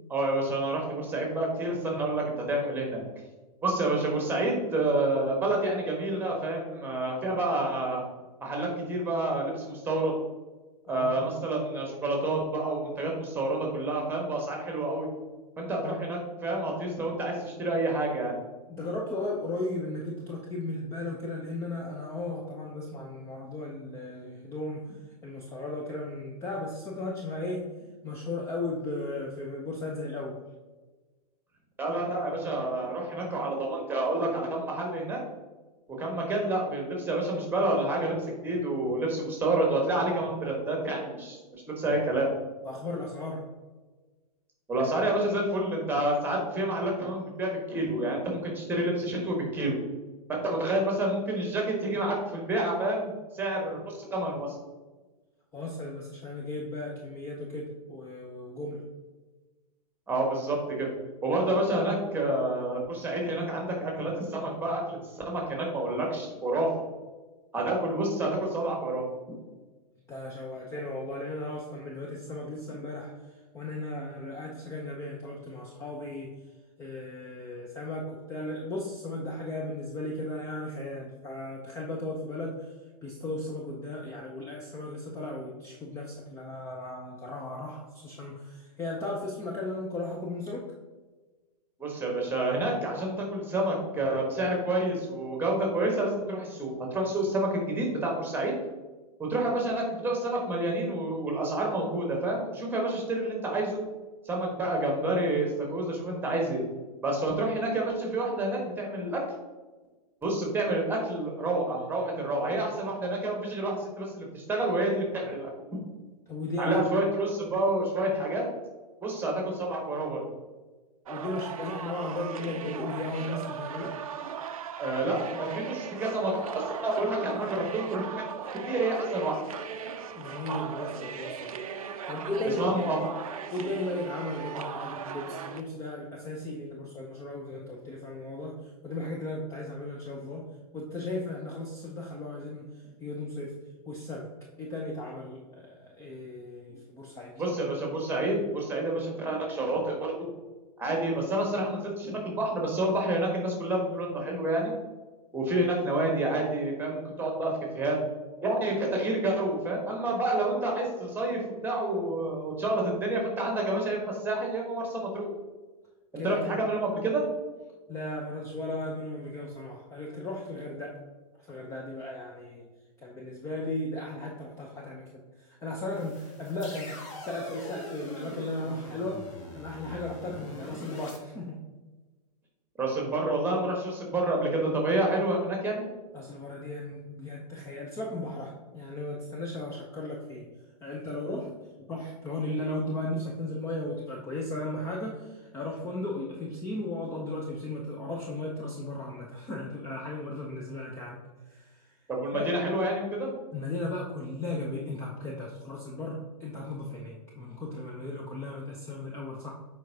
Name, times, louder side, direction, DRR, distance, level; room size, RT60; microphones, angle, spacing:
voice 1, 0.1-3.0 3.6-8.0 8.4-10.1 10.9-15.1 15.6-18.3 31.8-35.2 36.0-42.3 44.7-49.8 50.3-54.5 60.1-60.9 61.2-66.7 67.5-69.4 91.8-98.6 99.2-103.8 104.2-106.6 107.0-109.2 110.2-115.5 116.6-118.4 119.0-120.2 124.8-128.2 128.6-129.3 132.6-133.0 147.4-150.3 150.8-154.7 155.3-158.0 158.4-165.3 166.1-167.2 182.8-185.8 202.1-203.3, right 1 dB, 10° right, 0 dB, 1.4 m, -29 dB
voice 2, 10.9-11.3 15.8-16.0 18.7-24.9 25.2-27.7 28.0-30.4 42.6-43.5 55.5-58.8 70.1-73.1 73.5-76.3 76.8-82.7 83.0-90.7 116.3-116.8 121.1-124.0 130.2-131.6 132.1-132.8 133.5-140.4 140.7-143.6 143.9-144.3 144.6-147.6 166.1-166.6 167.9-171.0 171.5-172.6 173.0-179.3 179.5-181.6 186.1-190.5 190.8-191.5 191.8-201.2 201.5-202.0 202.3-202.5 203.5-209.5, left 2 dB, 15° left, -1 dB, 0.7 m, -36 dB
sound 1, 121.1-135.6, right 7 dB, 60° right, 0.5 m, -38 dB
sound 2, 175.9-181.2, left 1 dB, 50° left, 1.5 m, -42 dB
7.3 x 4.8 x 2.8 m, 1.2 s
figure-of-eight pair, 105°, 20 cm